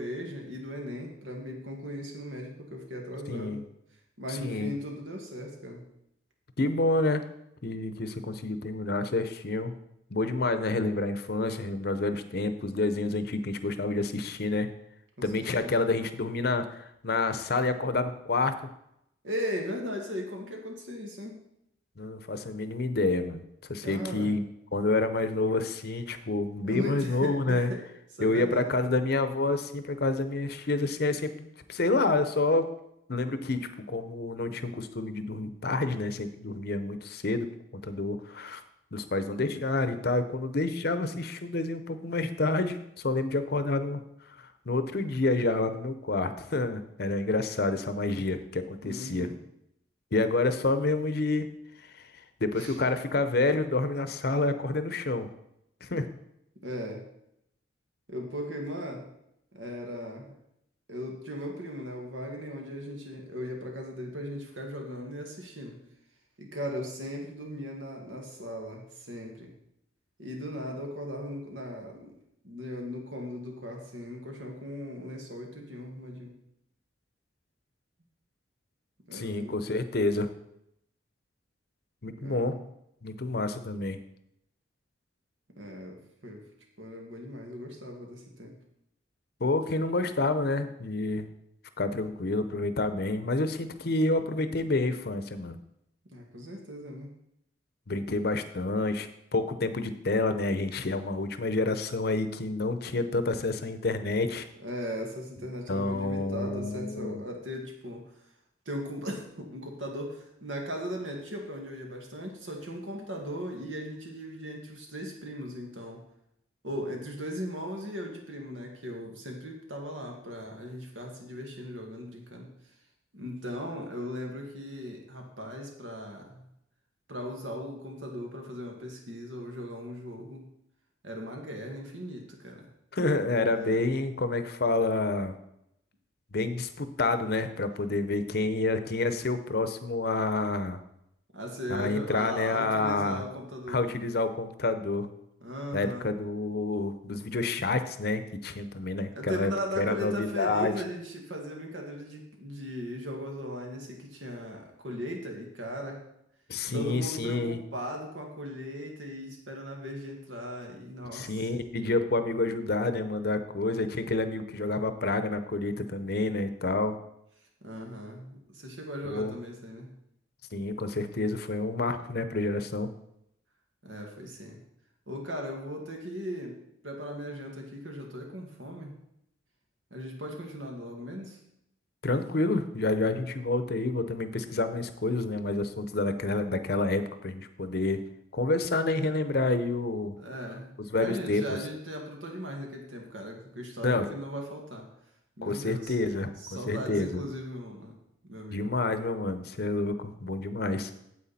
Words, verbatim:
EJA e do Enem para me concluir o ensino médio, porque eu fiquei atrasado. Sim, Mas no fim sim. tudo deu certo, cara. Que bom, né? Que, que você conseguiu terminar certinho. Bom demais, né? Relembrar a infância, relembrar os velhos tempos, desenhos antigos que a gente gostava de assistir, né? Com Também tinha certeza. aquela da gente dormir na, na sala e acordar no quarto. Ei, verdade, isso aí, como que aconteceu isso, hein? Não faço a mínima ideia, mano. Só sei Cara, que quando eu era mais novo assim, tipo, tu bem não mais novo, né? entende. Isso é Eu ia pra verdade. casa da minha avó, assim, pra casa das minhas tias, assim, é sempre, tipo, sei lá, eu só lembro que, tipo, como não tinha o costume de dormir tarde, né? Sempre dormia muito cedo, por conta do, dos pais não deixarem e tal. E quando deixava assistir um desenho um pouco mais tarde, só lembro de acordar no, no outro dia já lá no meu quarto. Era engraçado essa magia que acontecia. Uhum. E agora é só mesmo de. Depois que o cara fica velho, dorme na sala e acorda no chão. É, o Pokémon era. Eu tinha meu primo, né? O Wagner, onde a gente, eu ia pra casa dele pra gente ficar jogando e assistindo. E, cara, eu sempre dormia na, na sala, sempre. E do nada eu acordava no, na, no no cômodo do quarto, assim, no colchão com um lençol e tudinho, arrumadinho. Era Sim, com muito, certeza. Muito cara, bom. Muito massa também. é, foi, tipo, era bom demais, eu gostava desse tempo. Pô, quem não gostava, né? De ficar tranquilo, aproveitar bem. Mas eu sinto que eu aproveitei bem a infância, mano. É, com certeza, né? Brinquei bastante. Pouco tempo de tela, né? A gente é uma última geração aí que não tinha tanto acesso à internet. É, essa internet era muito limitada, acesso a Então, ter, tipo, ter um, compa- um computador. Na casa da minha tia, pra onde eu ia bastante, só tinha um computador e a gente dividia entre os três primos, então. Ou entre os dois irmãos e eu de primo, né? Que eu sempre tava lá pra a gente ficar se divertindo, jogando, brincando. Então, eu lembro que, rapaz, pra, pra usar o computador pra fazer uma pesquisa ou jogar um jogo, era uma guerra infinita, cara. era bem, como é que fala? Bem disputado, né? Para poder ver quem ia, quem ia ser o próximo a, A, a ser, entrar, né? a, a utilizar o A, a computador. utilizar o computador. Na época Aham. do, dos videochats, né? Que tinha também O naquela tempo da, época, da era colheita feliz, a novidade. gente fazia brincadeira de, de jogos online, assim, que tinha colheita, e cara, todo Sim, mundo sim, preocupado com a colheita e esperando a vez de entrar, e nossa. sim. Pedia pro amigo ajudar, né? Mandar coisa. Aí tinha aquele amigo que jogava praga na colheita também, né? E tal. Aham. Você chegou a jogar também Pô, isso aí, né? sim, com certeza foi um marco, né? Pra geração. É, foi sim. Ô, cara, eu vou ter que preparar minha janta aqui, que eu já tô aí com fome. A gente pode continuar logo menos? Tranquilo, já já a gente volta aí, vou também pesquisar mais coisas, né, mais assuntos daquela, daquela época para a gente poder conversar, né, e relembrar aí o- os É, a velhos gente já a tempos. gente aprontou demais naquele tempo, cara. História que não Não, vai faltar. com Meu Deus. certeza, com Saudades, certeza. inclusive, meu, meu amigo. Demais, meu mano, você é louco, bom demais.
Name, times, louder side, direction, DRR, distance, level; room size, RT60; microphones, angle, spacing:
voice 1, 0.0-3.6 4.2-5.8 15.2-15.3 15.5-15.7 19.2-21.4 23.8-24.3 26.6-27.8 28.2-28.9 48.8-49.4 52.6-52.8 56.6-57.0 58.1-59.1 59.5-60.3 60.9-65.8 66.4-69.5 70.2-72.1 72.4-76.3 79.1-79.5 82.2-82.6 85.6-86.4 86.8-88.5 96.1-97.1 104.6-108.0 108.7-116.0 116.6-122.5 123.1-126.5 127.1-130.5 131.0-132.7 133.5-133.9 141.3-143.9 145.4-146.1 149.1-156.0 156.7-161.5 167.6-169.9 173.8-174.6 175.1-176.6 176.8-178.9 179.9-181.4 190.1-194.9 195.4-196.0 196.4-197.9 198.2-198.7, equal, 85° right, 1 dB, 2.1 m, -38 dB
voice 2, 3.3-3.6 4.3-4.7 6.6-7.2 7.6-9.8 10.1-14.7 15.2-18.7 22.0-23.4 23.7-24.4 24.7-27.7 28.2-32.7 33.1-37.5 37.7-38.6 38.9-44.0 44.4-49.3 50.1-51.5 51.9-52.0 52.4-55.3 55.8-56.1 79.1-80.3 82.0-82.6 83.0-84.0 89.4-91.3 91.8-95.6 97.9-104.4 105.7-107.2 132.9-135.4 136.3-140.8 141.7-143.2 143.7-145.1 145.7-150.7 156.5-157.6 161.1-167.0 169.0-169.3 170.5-172.9 182.0-188.0 188.3-190.2 190.9-191.4 193.8-194.1 195.4-196.3 196.7-197.2 198.5-200.9, left 2 dB, 55° left, 10 dB, 0.7 m, -28 dB
9.2 x 7.8 x 4.2 m, 0.77 s
head